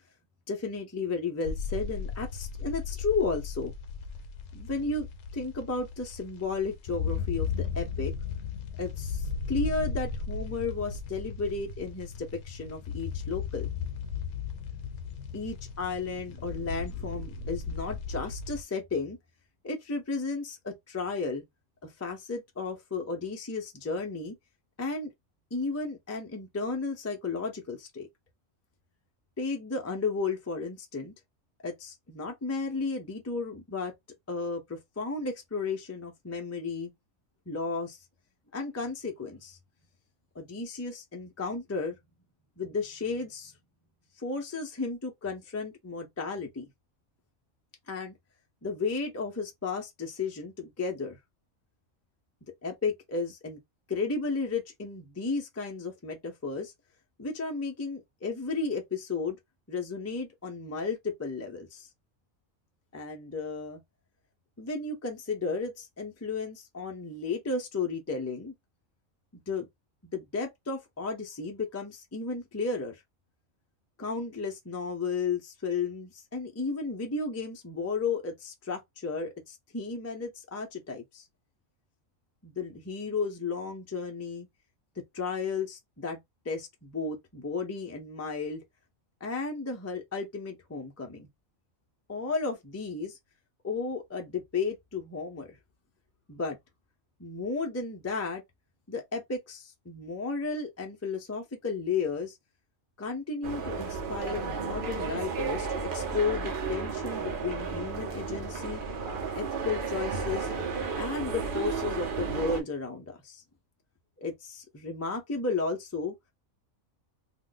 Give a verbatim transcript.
Definitely very well said, and that's and it's true also. When you think about the symbolic geography of the epic, it's clear that Homer was deliberate in his depiction of each local. Each island or landform is not just a setting, it represents a trial, a facet of uh, Odysseus' journey, and even an internal psychological state. Take the underworld for instance. It's not merely a detour but a profound exploration of memory, loss, and consequence. Odysseus' encounter with the shades forces him to confront mortality and the weight of his past decision together. The epic is incredibly rich in these kinds of metaphors, which are making every episode resonate on multiple levels. And uh, when you consider its influence on later storytelling, the, the depth of Odyssey becomes even clearer. Countless novels, films, and even video games borrow its structure, its theme, and its archetypes. The hero's long journey, the trials that test both body and mind, and the hul- ultimate homecoming. All of these owe a debate to Homer. But more than that, the epic's moral and philosophical layers continue to inspire modern writers to explore the tension between human agency, ethical choices, and the forces of the world around us. It's remarkable also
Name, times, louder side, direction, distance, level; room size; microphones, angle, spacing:
voice 1, 0.5-3.7 4.5-5.1 5.3-8.1 8.8-13.7 15.3-19.2 19.6-21.4 21.8-24.3 24.8-25.1 25.5-28.1 29.4-31.1 31.6-33.9 34.3-36.9 37.5-38.0 38.5-39.6 40.3-42.0 42.6-43.5 44.2-46.6 47.9-48.2 48.6-51.2 52.6-53.6 53.9-56.7 57.2-59.4 59.7-61.9 62.9-63.8 64.6-68.5 69.5-69.7 70.1-73.0 74.0-81.3 82.4-84.5 85.1-86.2 86.4-88.6 89.2-91.3 92.1-93.2 93.6-95.6 96.3-96.6 97.2-98.4 98.9-102.4 103.0-108.8 109.3-110.5 111.0-113.4 114.2-116.1, left 4 dB, 20° left, 0.4 m, -33 dB
sound 1, 1.5-18.6, left 5 dB, 70° left, 0.9 m, -36 dB
sound 2, 103.4-112.6, right 5 dB, 45° right, 0.8 m, -33 dB
2.6 x 2.2 x 3.8 m
omnidirectional pair, 1.4 m